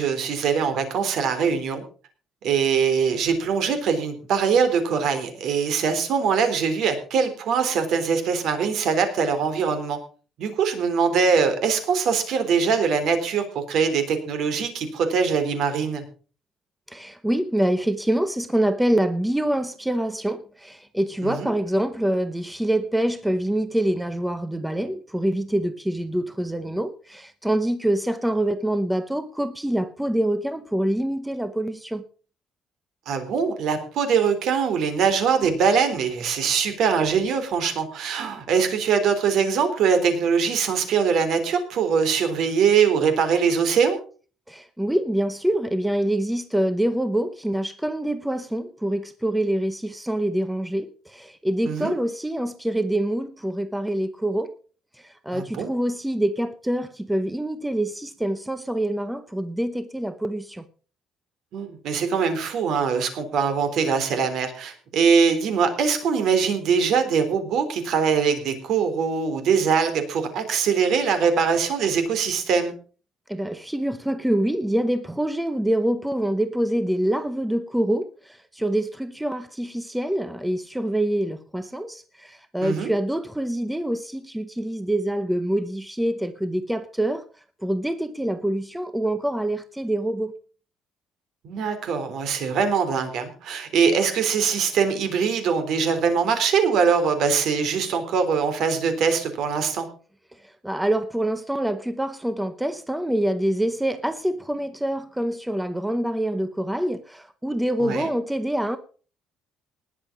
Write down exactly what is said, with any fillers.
Je suis allée en vacances à La Réunion et j'ai plongé près d'une barrière de corail. Et c'est à ce moment-là que j'ai vu à quel point certaines espèces marines s'adaptent à leur environnement. Du coup, je me demandais, euh, est-ce qu'on s'inspire déjà de la nature pour créer des technologies qui protègent la vie marine? Oui, mais effectivement, c'est ce qu'on appelle la bio-inspiration. Et tu vois, par Mhm. exemple, euh, des filets de pêche peuvent imiter les nageoires de baleines pour éviter de piéger d'autres animaux, tandis que certains revêtements de bateaux copient la peau des requins pour limiter la pollution. Ah bon? La peau des requins ou les nageoires des baleines? Mais c'est super ingénieux, franchement. Est-ce que tu as d'autres exemples où la technologie s'inspire de la nature pour euh, surveiller ou réparer les océans? Oui, bien sûr, eh bien, il existe euh, des robots qui nagent comme des poissons pour explorer les récifs sans les déranger, et des cols Mhm. aussi inspirés des moules pour réparer les coraux. Euh, Ah Tu trouves bon? aussi des capteurs qui peuvent imiter les systèmes sensoriels marins pour détecter la pollution. Mmh. Mais c'est quand même fou, hein, heu, ce qu'on peut inventer grâce à la mer. Et dis-moi, est-ce qu'on imagine déjà des robots qui travaillent avec des coraux ou des algues pour accélérer la réparation des écosystèmes? Eh ben, figure-toi que oui, il y a des projets où des robots vont déposer des larves de coraux sur des structures artificielles et surveiller leur croissance. Euh, tu as Mmh. d'autres idées aussi qui utilisent des algues modifiées telles que des capteurs pour détecter la pollution ou encore alerter des robots. D'accord, ouais, c'est vraiment dingue, hein. Et est-ce que ces systèmes hybrides ont déjà vraiment marché ou alors, heu, bah, c'est juste encore, heu, en phase de test pour l'instant? Bah, alors pour l'instant, la plupart sont en test, hein, mais il y a des essais assez prometteurs comme sur la Grande Barrière de Corail, où des robots Ouais. ont aidé à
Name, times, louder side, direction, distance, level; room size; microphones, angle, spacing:
voice 1, 0.0-1.8 2.4-10.0 10.4-16.0 21.2-21.5 33.1-44.0 51.7-51.9 55.3-55.7 61.5-72.7 82.6-82.9 91.4-99.9 107.8-108.1, right 6 dB, 55° right, 3.6 m, -22 dB
voice 2, 16.9-32.0 44.5-54.5 54.9-60.7 73.3-87.2 87.6-90.3 100.4-108.8, right 1 dB, 5° right, 0.8 m, -25 dB
19.5 x 7.4 x 6.0 m
cardioid pair, 170°, 0 cm